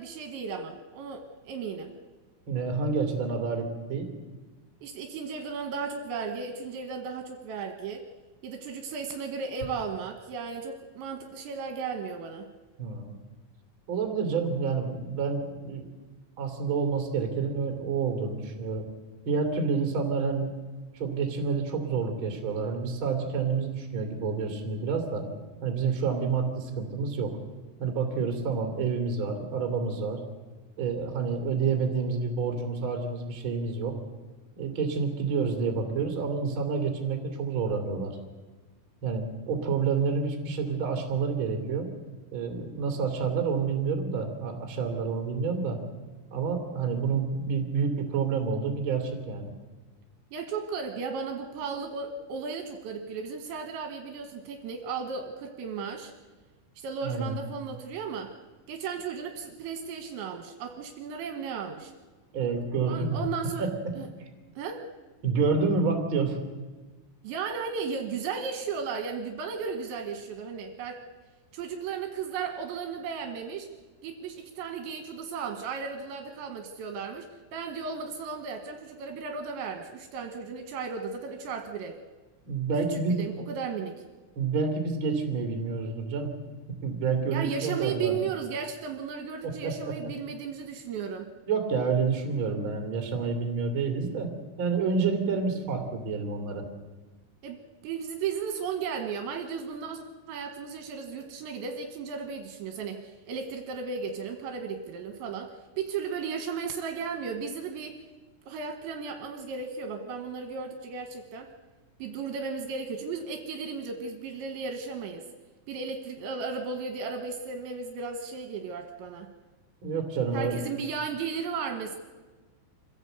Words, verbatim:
bir şey değil ama. Onu eminim. Ne, hangi açıdan adaletli değil? İşte ikinci evden daha çok vergi, üçüncü evden daha çok vergi ya da çocuk sayısına göre ev almak. Yani çok mantıklı şeyler gelmiyor bana. Ha. Olabilir canım. Yani ben aslında olması gerekenin o olduğunu düşünüyorum. Diğer türlü insanlar hani çok geçinmede çok zorluk yaşıyorlar. Hani biz sadece kendimizi düşünüyor gibi oluyoruz şimdi biraz da. Hani bizim şu an bir maddi sıkıntımız yok. Hani bakıyoruz, tamam, evimiz var, arabamız var. Ee, hani ödeyemediğimiz bir borcumuz, harcımız, bir şeyimiz yok. Ee, geçinip gidiyoruz diye bakıyoruz ama insanlar geçinmekte çok zorlanıyorlar. Yani o problemleri bir, bir şekilde aşmaları gerekiyor. Ee, nasıl aşarlar onu bilmiyorum da, aşarlar onu bilmiyorum da. Ama hani bunun bir büyük bir problem olduğu bir gerçek yani. Ya çok garip ya, bana bu pahalılık o- olayı da çok garip geliyor. Bizim Serdar abi biliyorsun, teknik aldığı kırk bin maaş. İşte lojmanda Aynen. falan oturuyor ama geçen çocuğuna ps- PlayStation almış. altmış bin liraya mı ne almış? Ee, gördün On- Ondan mü? sonra he? Gördün mü bak diyor. Yani hani ya- güzel yaşıyorlar. Yani bana göre güzel yaşıyorlar. Hani ben çocuklarını, kızlar odalarını beğenmemiş. Gitmiş iki tane genç odası almış. Ayrı ayrı odalarda kalmak istiyorlarmış. Ben diyor olmadı salonda yatacağım. Çocuklara birer oda vermiş. Üç tane çocuğun üç ayrı oda. Zaten üç artı bir ev. Belki Küçük bir biz de o kadar minik. belki biz geçmeyi bilmiyoruzdur canım. Belki Ya öyle yaşamayı düşünüyorlar da. bilmiyoruz. Gerçekten bunları gördükçe yaşamayı bilmediğimizi düşünüyorum. Yok ya, öyle düşünmüyorum ben. Yani yaşamayı bilmiyor değiliz de. Yani önceliklerimiz farklı diyelim onlara. E, biz, bizim de son gelmiyor. Ama hani diyoruz bundan sonra hayatımızı yaşarız, yurt dışına gideriz. E, ikinci arabayı düşünüyoruz. Hani elektrikli arabaya geçelim, para biriktirelim falan. Bir türlü böyle yaşamaya sıra gelmiyor. Bizde de bir hayat planı yapmamız gerekiyor. Bak ben bunları gördükçe gerçekten bir dur dememiz gerekiyor. Çünkü bizim ek gelirimiz yok. Biz birileriyle yarışamayız. Bir elektrikli araba oluyor diye araba istememiz biraz şey geliyor artık bana. Yok canım, öyle. Herkesin bir yan geliri var mesela.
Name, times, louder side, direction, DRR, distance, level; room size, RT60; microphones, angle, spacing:
voice 1, 0.0-1.9 4.8-8.1 8.4-12.5 50.3-56.1 56.8-58.3 58.7-61.9 62.8-63.7 64.0-64.1 64.6-64.9 67.2-71.0 71.5-73.7 74.0-82.0 82.9-84.0 87.3-91.3 97.4-108.0 108.5-111.5 112.0-115.3 115.7-119.3 120.3-122.0, right 5 dB, 75° right, 5 dB, 3.3 m, -35 dB
voice 2, 2.5-4.1 12.8-13.2 13.9-15.8 16.4-18.8 19.2-20.5 20.9-25.3 25.6-27.4 27.8-30.2 30.8-34.0 34.6-38.2 39.0-41.9 42.3-45.8 46.3-49.5 57.0-57.3 62.3-63.2 63.6-63.9 65.2-66.4 82.4-83.2 84.4-86.3 86.8-88.2 89.4-90.0 91.5-94.3 94.6-96.6 119.8-120.5, right 5 dB, 30° right, 4 dB, 2.7 m, -28 dB
25.5 x 16.0 x 8.0 m, 1.3 s
omnidirectional pair, 5.8 m